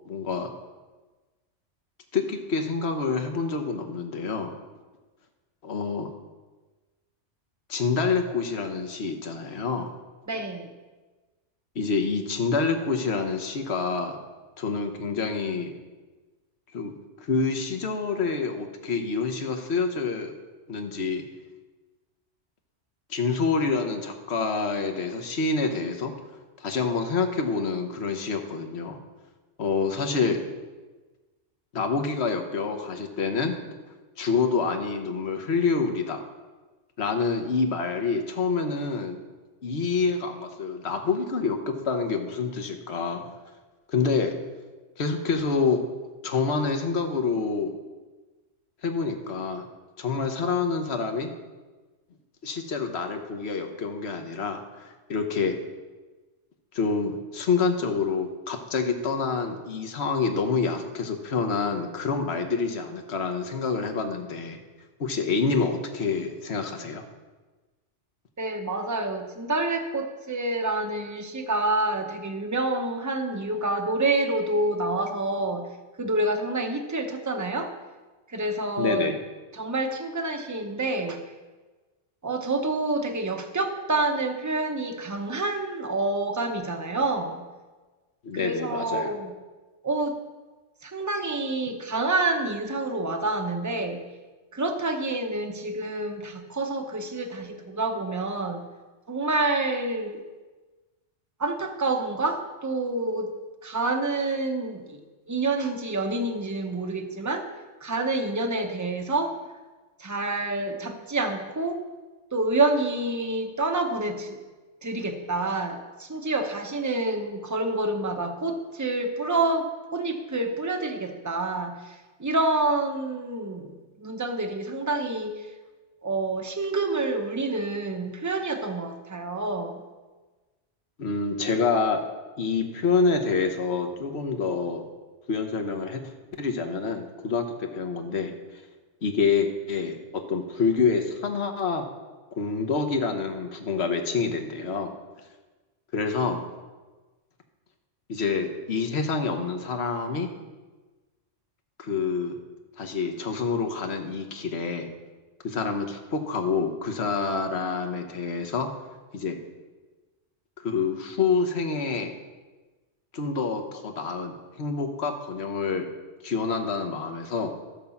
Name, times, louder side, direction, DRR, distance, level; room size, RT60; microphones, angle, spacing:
voice 1, 0.1-0.5 2.1-4.5 5.6-6.1 7.7-9.9 11.7-14.2 14.6-15.7 16.7-16.9 17.2-20.3 20.7-21.2 23.1-26.1 26.6-29.0 29.6-30.4 31.7-33.5 34.2-36.2 37.0-39.2 39.6-43.3 43.9-44.3 45.0-45.8 46.2-47.7 48.8-49.6 50.0-51.3 52.4-55.6 56.7-64.6 65.0-67.0 78.8-79.2 88.2-89.1 131.0-132.0 132.4-134.8 135.3-136.0 136.4-138.3 139.0-141.8 142.3-144.9 145.9-146.4 148.1-150.3 151.8-152.4 152.8-154.9 155.4-158.7 159.1-159.4 160.6-162.1 163.1-165.9 166.2-167.5, left 4 dB, 65° left, 5 dB, 1.3 m, -27 dB
voice 2, 10.3-10.7 68.4-75.7 76.0-77.7 78.3-79.1 79.5-81.3 82.2-87.5 88.3-89.3 89.8-90.2 90.8-94.0 94.5-98.7 99.1-100.2 101.4-103.3 103.6-105.0 105.3-107.5 107.8-109.4 110.0-111.8 112.3-114.4 114.8-125.5 126.0-129.8, right 2 dB, 15° right, 5 dB, 0.8 m, -28 dB
13.0 x 5.3 x 7.1 m, 1.3 s
omnidirectional pair, 1.2 m